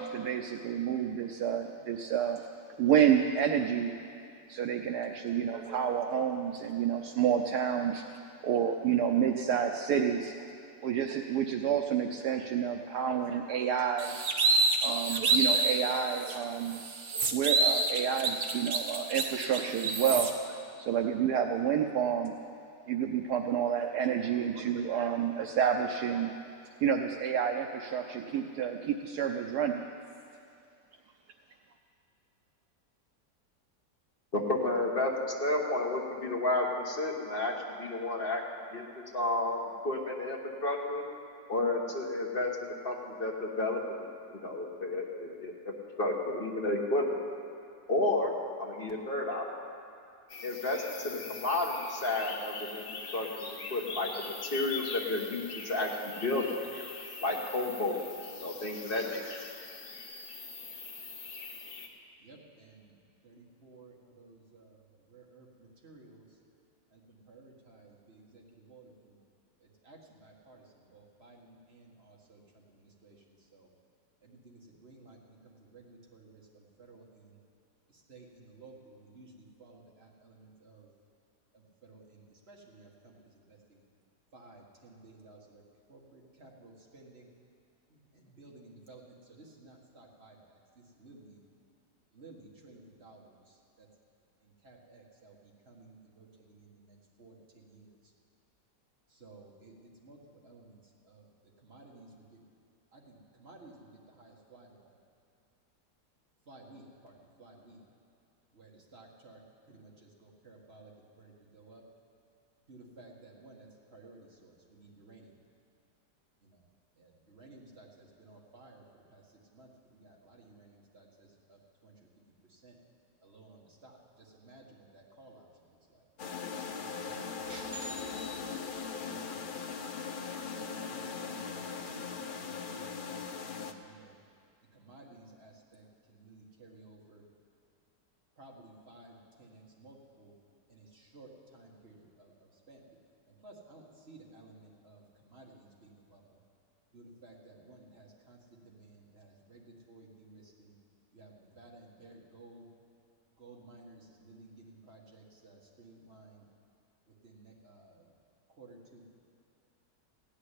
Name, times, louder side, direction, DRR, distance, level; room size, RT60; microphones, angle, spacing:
voice 1, 0.0-2.4 2.7-3.9 4.5-8.0 8.4-10.3 10.8-14.2 14.8-16.8 17.1-20.3 20.8-22.3 22.9-26.3 26.8-29.8, right 8 dB, 75° right, 4 dB, 1.2 m, -29 dB
sound 1, 14.0-15.8 16.3-16.4 16.7-20.3, right 3 dB, 50° right, 1.2 m, -28 dB
voice 2, 34.3-35.1 35.4-38.4 38.7-39.6 39.8-41.0 41.5-45.7 46.0-47.2 47.9-48.3 48.6-49.5 50.4-52.8 53.1-55.9 56.2-56.4 57.2-58.0 58.4-59.2, left 2 dB, 35° left, 0 dB, 1.4 m, -31 dB
sound 2, 50.3-61.9, left 4 dB, 60° left, 1.7 m, -43 dB
voice 3, 62.2-62.9 63.2-64.8 65.1-66.2 66.9-69.2 69.8-73.1 73.5-73.7 74.2-77.4 77.9-79.3 79.6-80.9 81.5-83.1 83.5-83.8 84.3-85.6 85.9-87.3 87.9-90.6 91.0-91.4 92.1-93.4 93.8-93.9 94.4-97.9 99.1-101.2 101.6-102.4 102.9-104.9 106.5-107.8 108.5-109.4 109.7-110.9 111.2-111.8 112.7-115.3 116.4-116.6 117.0-119.2 119.5-121.9 122.5-122.8 123.2-126.0 126.9-128.4 129.1-129.5 130.7-132.2 132.4-134.1 134.7-137.2 138.4-140.3 140.7-142.8 143.4-146.4 146.9-150.7 151.1-152.7 153.4-156.4 157.2-158.1 158.6-159.0, right 2 dB, 35° right, -1 dB, 1.8 m, -55 dB
sound 3, 126.2-133.7, left 5 dB, 90° left, 0.4 m, -39 dB
15.5 x 6.7 x 9.9 m, 2.4 s
omnidirectional pair, 1.8 m